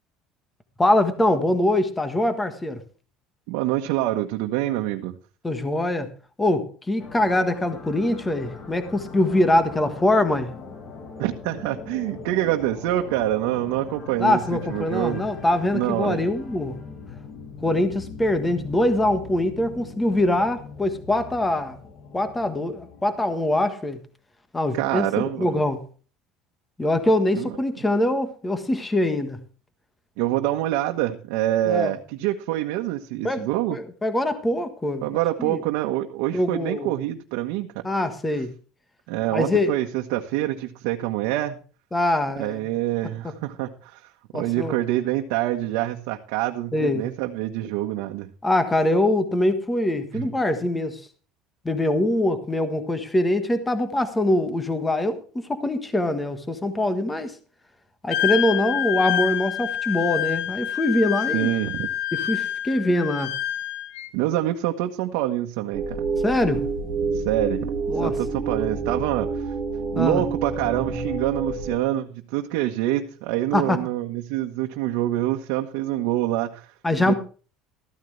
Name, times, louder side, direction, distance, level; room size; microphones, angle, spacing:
voice 1, 0.8-2.8 5.4-6.1 6.4-10.5 14.2-16.8 17.6-21.8 22.1-24.0 24.5-25.8 26.8-29.4 31.7-31.9 33.2-35.0 35.4-35.6 36.3-36.9 37.8-38.5 39.3-39.7 41.9-42.6 43.2-43.3 44.3-44.8 46.7-47.1 48.4-51.0 51.6-57.4 58.0-61.5 62.1-63.3 66.2-66.6 67.9-68.2 69.9-70.3 73.5-73.8 76.8-77.1, left 1 dB, 10° left, 1.4 m, -23 dB
voice 2, 3.5-5.1 11.2-14.4 14.7-15.2 15.7-16.2 24.8-25.5 27.3-27.5 30.2-33.8 35.0-37.9 39.1-41.5 42.4-44.1 44.3-48.3 50.1-50.3 61.3-61.9 64.1-66.0 67.1-69.5 69.9-76.7 77.0-77.1, right 14 dB, 75° right, 1.3 m, -26 dB
sound 1, 7.0-23.5, left 5 dB, 30° left, 2.0 m, -41 dB
Wind instrument woodwind instrument, 58.1-64.1, left 11 dB, 80° left, 1.5 m, -27 dB
sound 2, 65.7-71.8, right 4 dB, 20° right, 2.1 m, -28 dB
14.0 x 13.5 x 3.3 m
cardioid pair, 180°, 0 cm